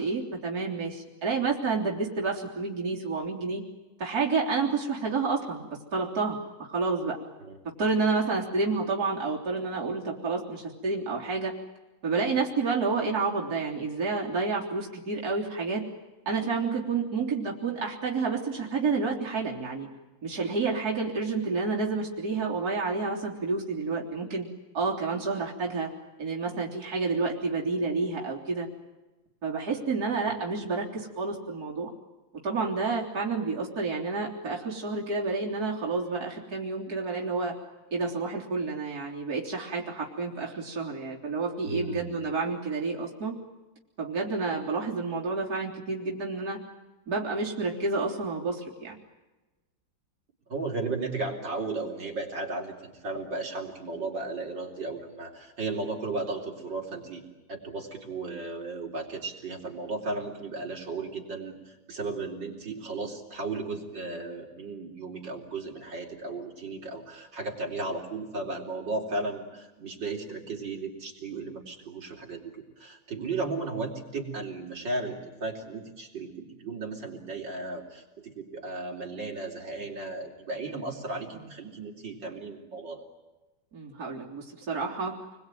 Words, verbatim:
إيه، فتمام ماشي، ألاقي مثلًا دبّست بقى في ستمية جنيه، سبعمية جنيه في حاجة أنا ما كنتش محتاجاها أصلًا، بس طلبتها، فخلاص بقى، إمم. فاضطر إن أنا مثلًا أستلمها طبعًا أو أضطر إن أنا أقول طب خلاص مش هاستلم أو حاجة، فبالاقي نفسي بقى اللي هو إيه العبط ده، يعني إزاي أضيّع فلوس كتير أوي في حاجات أنا فعلًا ممكن يكون ممكن أكون أحتاجها بس مش هاحتاجها دلوقتي حالًا، يعني مش اللي هي الحاجة الurgent اللي أنا لازم أشتريها وأضيّع عليها مثلًا فلوسي دلوقتي، ممكن آه كمان شهر أحتاجها، إن مثلًا في حاجة دلوقتي بديلة ليها أو كده. فباحس إن أنا لأ، مش باركّز خالص في الموضوع، وطبعًا ده فعلًا بيأثّر يعني أنا في آخر الشهر كده بالاقي إن أنا خلاص بقى آخر كام يوم كده بالاقي اللي هو إيه ده صباح الفل أنا يعني بقيت شحاتة حرفيًا في آخر الشهر يعني، فاللي هو في إيه إمم. بجد وأنا باعمل كده ليه أصلًا؟ فبجد أنا بالاحظ الموضوع ده فعلًا كتير جدًا إن أنا بابقى مش مركّزة أصلًا وأنا باصرف يعني. هو غالبًا ناتج عن تعوّد أو إن هي بقت عادة عندِك، فأنتِ فعلًا ما بقاش عندِك الموضوع بقى لا إرادي أو لمّا هي الموضوع كلّه بقى ضغطة زرار، فأنتِ add to basket و وبعد كده تشتريها، فالموضوع فعلًا ممكن يبقى لا شعوري جدًا بسبب إن أنتِ خلاص اتحوّل لجزء آه، من يومِك أو جزء من حياتِك أو روتينِك أو حاجة بتعمليها على طول، فبقى الموضوع فعلًا مش بقيتِ تركّزي إيه اللي بتشتريه وإيه اللي ما بتشتريهوش والحاجات دي وكده. طيب قولي لي عمومًا هو أنتِ بتبقى المشاعر اللي بتدفعِك لإن أنتِ تشتري، بتبقي في اليوم ده مثلًا متضايقة، بتبقى ملّانة، زهقانة، بيبقى إيه اللي مأثّر عليكِ بيخلّيكِ إن أنتِ تعملي الموضوع ده؟ إمم، هاقول لك بُص بصراحة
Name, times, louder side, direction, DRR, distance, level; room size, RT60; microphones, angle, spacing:
voice 1, 0.0-3.6 4.0-6.4 6.7-7.2 7.8-11.5 12.0-15.8 16.3-19.9 20.2-24.5 24.7-25.9 26.2-28.7 29.4-31.9 32.4-37.5 37.9-43.4 44.0-46.6 47.1-49.0 83.7-85.2, right 4 dB, 50° right, -3 dB, 4.0 m, -29 dB
voice 2, 41.7-42.1 50.5-57.2 57.5-83.0, right 3 dB, 70° right, 0 dB, 4.5 m, -35 dB
29.0 x 22.0 x 9.2 m, 1.1 s
omnidirectional pair, 2.1 m